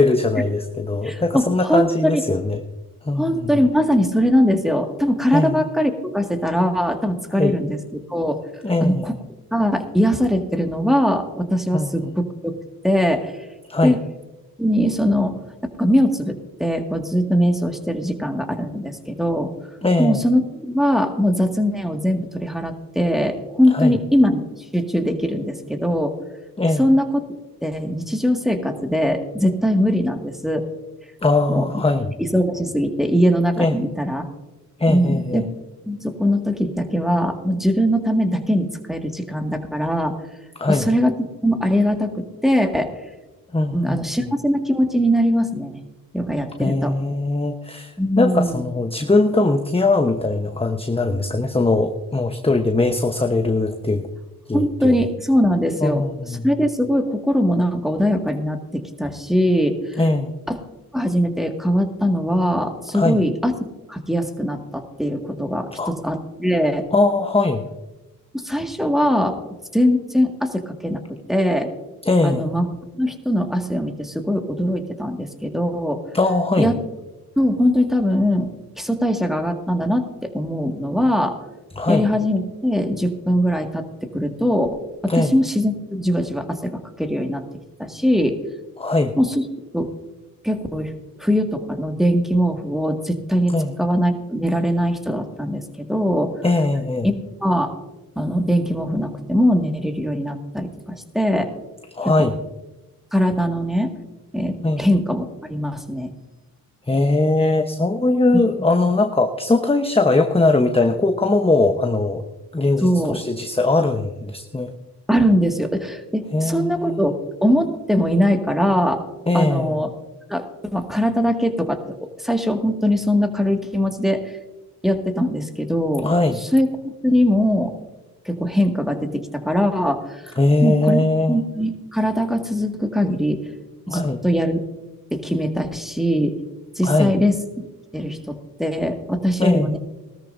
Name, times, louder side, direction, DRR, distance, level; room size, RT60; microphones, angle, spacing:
voice 1, 0.0-2.6 3.0-3.6 5.3-5.6 7.4-7.6 8.6-9.1 11.7-12.1 13.7-13.9 19.8-20.2 23.7-23.9 26.6-26.8 31.2-32.1 33.6-33.8 34.8-35.5 40.6-40.9 43.5-44.3 46.6-54.1 54.5-55.0 55.8-56.5 60.0-60.3 62.9-63.2 65.8-65.9 66.9-67.7 72.0-72.5 76.1-76.7 81.8-82.1 85.1-85.3 88.8-89.1 93.5-93.7 96.4-97.1 101.9-102.4 104.6-104.8 106.9-112.2 112.5-114.7 116.3-117.0 119.3-119.7 126.0-126.4 130.4-131.4 133.9-134.2 136.8-137.1 139.4-139.7, left 2 dB, 15° left, 6 dB, 1.0 m, -20 dB
voice 2, 1.0-2.2 3.2-8.4 8.8-9.1 9.5-12.5 12.8-13.3 13.8-14.0 14.6-15.4 15.7-19.5 20.0-24.5 24.7-26.1 26.8-27.2 27.6-30.6 31.5-31.6 32.2-34.3 34.9-35.4 35.9-40.1 40.7-42.9 43.7-45.7 46.1-46.9 48.0-48.6 54.5-56.0 56.4-60.0 60.5-60.6 60.9-63.5 63.9-66.9 68.3-69.4 69.7-71.0 71.3-71.7 72.2-72.7 73.0-76.0 76.6-76.8 77.4-78.5 78.8-81.3 81.9-83.8 84.1-87.4 87.8-88.3 89.2-89.4 89.7-89.9 90.4-90.9 91.2-93.5 93.8-96.4 97.0-97.1 97.4-97.7 98.2-101.5 102.2-102.3 103.1-103.9 104.3-106.1 112.8-113.2 115.1-119.0 119.3-119.9 120.3-124.3 124.8-126.1 126.4-127.7 128.3-130.3 130.6-131.0 131.3-133.5 133.9-134.6 135.1-136.4 136.8-137.7 137.9-139.8, equal, ahead, 3 dB, 1.9 m, -21 dB
18.5 x 13.5 x 2.6 m, 1.1 s
supercardioid pair, 40°, 39 cm